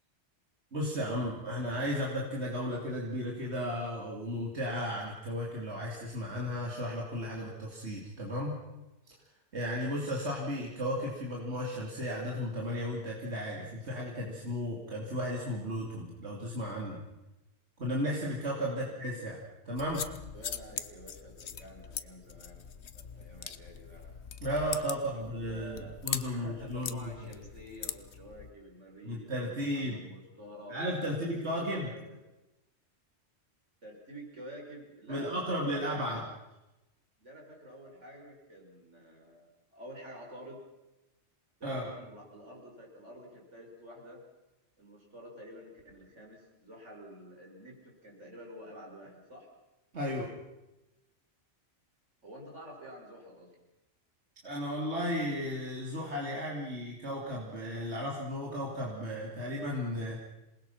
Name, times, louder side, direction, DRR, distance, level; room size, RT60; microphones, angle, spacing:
voice 1, 0.7-8.6 9.5-17.0 17.8-19.4 19.6-20.1 24.4-27.1 29.0-30.0 30.7-31.9 35.1-36.2 41.6-41.8 49.9-50.3 54.4-60.2, equal, 70° right, -3 dB, 3.3 m, -34 dB
sound 1, 19.8-28.5, left 7 dB, 70° left, 1.2 m, -42 dB
voice 2, 20.3-24.2 25.0-32.2 33.8-36.3 37.2-40.6 41.6-44.2 44.8-49.5 52.2-53.5, equal, 85° right, -1 dB, 5.7 m, -49 dB
27.0 x 19.5 x 5.8 m, 1.0 s
omnidirectional pair, 1.2 m